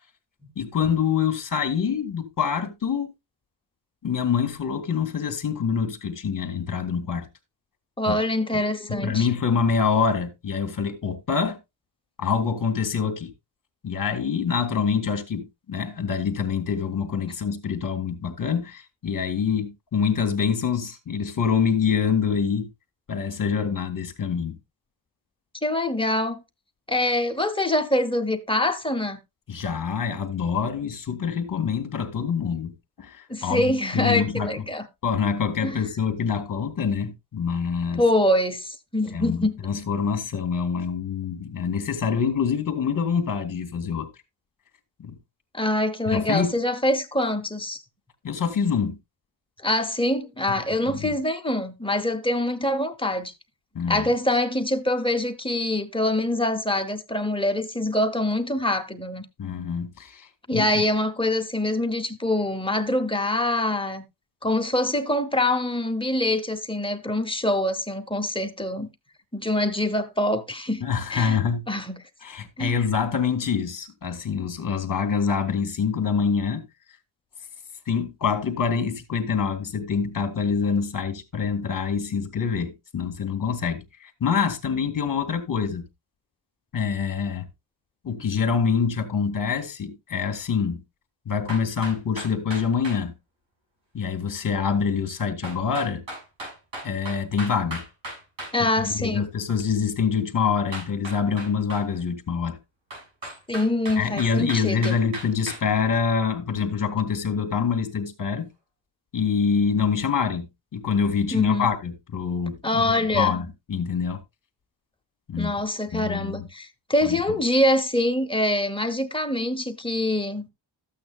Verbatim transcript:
E quando eu saí do quarto, minha mãe falou que não fazia cinco minutos que eu tinha entrado no quarto. Olha, Para mim interessante. foi uma meia hora. E aí eu falei, opa, algo aconteceu aqui. E aí, naturalmente, eu acho que, né, dali também teve alguma conexão espiritual muito bacana. E aí, com muitas bênçãos, eles foram me guiando aí para essa jornada, esse caminho. Que legal. É, você já fez o Vipassana? Já adoro e super recomendo para todo mundo. Óbvio Sim, que ai, não que é legal. não é qualquer pessoa que dá conta, né? Mas Pois. é uma transformação, é, um, é, um, é necessário. Eu, inclusive, estou com muita vontade de fazer outro. Ai, que Já legal. fez? Você já fez quantos? Eu só fiz um. Ah, sim? Ah, eu não fiz nenhum, mas eu tenho muita vontade. A Hum. questão é que, tipo, eu vejo que pelo menos as vagas para mulheres se esgotam muito rápido, né? Uhum. E E, aí é uma coisa assim mesmo de, tipo, madrugar, como se fosse comprar um bilhete, assim, né, para um show, assim, um concerto de uma diva pop. é exatamente isso. Assim, os- as vagas abrem cinco da manhã, sim, quatro e quarenta e cinquenta e nove. Você tem que estar atualizando o site para entrar e se inscrever, senão você não consegue. Mas também tem uma outra coisa. É, o que geralmente acontece é assim: vai começar um curso depois de amanhã. E aí você abre ali o site agora, é, tem vaga. Porque Ah, às vezes as sim. pessoas desistem de última hora, então eles abrem algumas vagas de última hora. Sim, É, faz e, a- e às vezes a sentido. lista de espera, por exemplo, já aconteceu de eu estar numa lista de espera e não me chamarem. E quando eu vi, tinha Uhum. vaga pro Olha. hora, entendeu? Nossa, caramba. Então, Teve um dia assim, é, magicamente que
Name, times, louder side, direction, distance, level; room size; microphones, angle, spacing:
voice 1, 0.6-3.1 4.0-7.3 8.1-8.2 8.5-8.6 9.0-11.6 12.2-13.3 13.8-22.7 23.1-24.6 29.5-34.5 35.0-38.0 39.1-44.1 45.0-45.2 46.1-46.5 48.2-49.0 50.5-50.6 50.9-51.2 53.8-54.1 59.4-60.8 70.8-71.6 72.2-76.7 77.9-85.9 86.7-87.5 88.0-90.8 91.3-93.1 93.9-96.0 96.8-97.8 98.6-102.6 104.0-108.5 109.1-114.2 115.3-115.6 115.9-116.5 117.0-117.2, left 6 dB, 45° left, 1.7 m, -26 dB
voice 2, 8.0-9.3 25.6-26.4 26.9-29.2 33.3-34.9 35.6-35.8 38.0-39.6 45.5-47.8 49.6-53.3 53.9-59.3 60.5-64.0 64.4-68.9 69.3-70.8 71.1-71.4 71.7-72.0 72.6-72.9 98.5-99.3 103.5-105.0 111.3-111.7 112.6-113.3 115.4-120.5, left 1 dB, 10° left, 0.8 m, -24 dB
sound 1, 91.5-93.0 95.4-98.6 100.7-101.8 102.9-105.6, right 1 dB, 80° right, 6.6 m, -36 dB
13.5 x 8.4 x 2.3 m
wide cardioid pair, 160°, 44 cm